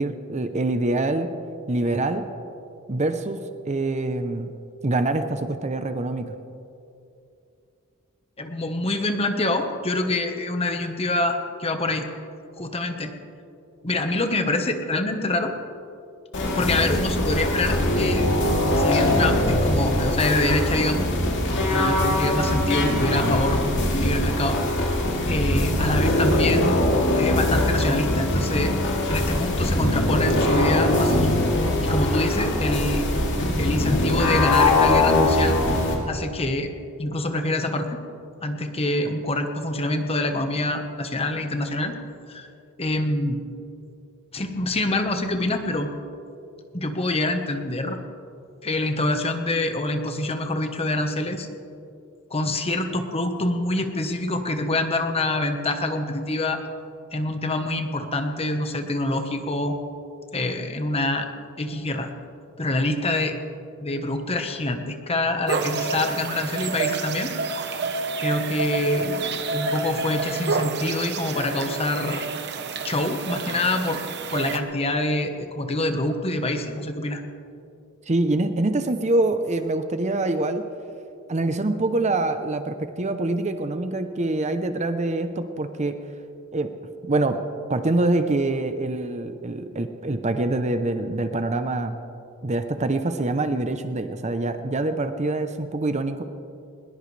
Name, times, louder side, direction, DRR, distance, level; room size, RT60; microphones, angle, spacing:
voice 1, 0.0-1.4 1.7-2.3 2.9-4.5 4.8-6.3 78.1-80.7 81.3-86.0 86.5-86.8 87.1-87.4 87.7-92.0 92.4-96.2, right 2 dB, 30° right, 9 dB, 0.7 m, -25 dB
voice 2, 8.4-12.1 12.6-13.1 13.8-15.5 16.6-18.3 18.8-21.0 21.7-23.6 23.9-24.6 25.3-26.8 27.2-28.8 29.1-31.4 31.8-33.1 33.6-35.6 36.1-36.7 37.0-38.0 38.4-41.9 42.3-42.5 42.8-43.4 44.3-45.9 46.7-48.0 48.6-51.5 52.3-56.6 57.1-59.8 60.3-61.3 61.6-62.1 62.6-63.4 63.8-67.3 68.2-72.3 72.8-74.0 74.3-77.2, left 2 dB, 30° left, 5 dB, 1.2 m, -26 dB
sound 1, 16.3-36.0, left 1 dB, 55° left, 2.9 m, -22 dB
sound 2, 65.5-74.6, right 4 dB, 50° right, 1.1 m, -29 dB
21.0 x 20.0 x 3.3 m, 2.6 s
head